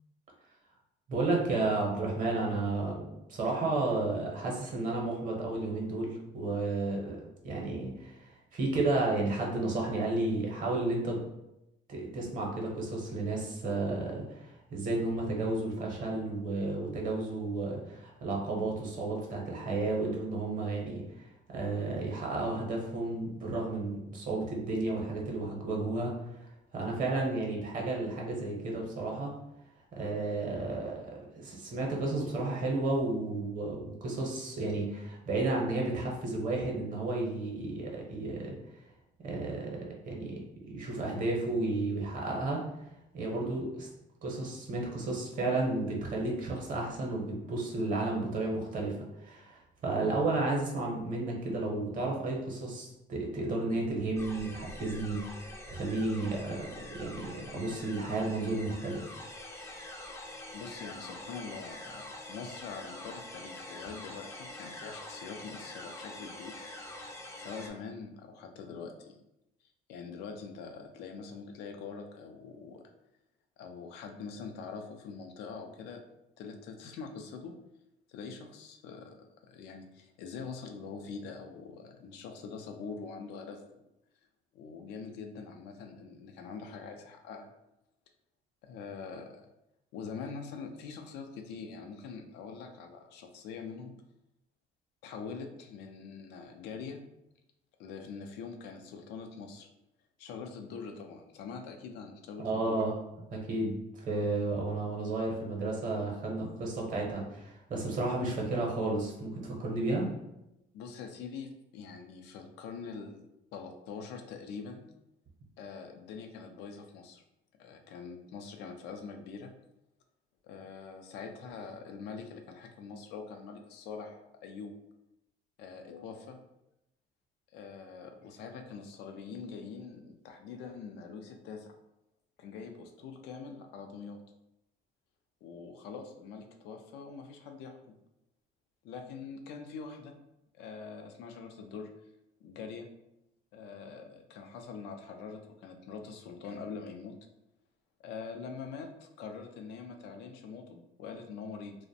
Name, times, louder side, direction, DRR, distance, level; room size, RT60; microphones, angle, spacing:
voice 1, 1.1-3.0 3.3-7.2 7.4-11.2 11.9-26.2 26.7-29.3 30.0-31.0 31.4-38.6 39.2-42.6 43.1-43.9 44.2-56.7 56.9-59.1 102.4-102.9 103.3-110.1, right 2 dB, 50° right, -1 dB, 0.7 m, -32 dB
sound 1, 54.2-67.7, left 1 dB, 15° left, 0.3 m, -45 dB
voice 2, 60.5-66.6 67.4-69.2 69.9-72.8 73.6-76.0 76.4-77.5 78.1-79.2 79.5-83.8 84.5-87.5 88.6-89.4 89.9-93.9 95.0-97.0 97.8-99.7 100.2-102.8 106.2-106.7 110.7-113.2 113.5-114.8 115.6-117.2 117.6-119.5 120.4-124.7 125.6-126.4 127.5-131.7 132.4-134.2 135.4-137.9 138.8-140.1 140.5-141.9 142.4-142.9 143.5-147.2 148.0-151.7, left 5 dB, 85° left, 5 dB, 0.4 m, -44 dB
2.4 x 2.0 x 2.6 m, 0.88 s
cardioid pair, 110°, 17 cm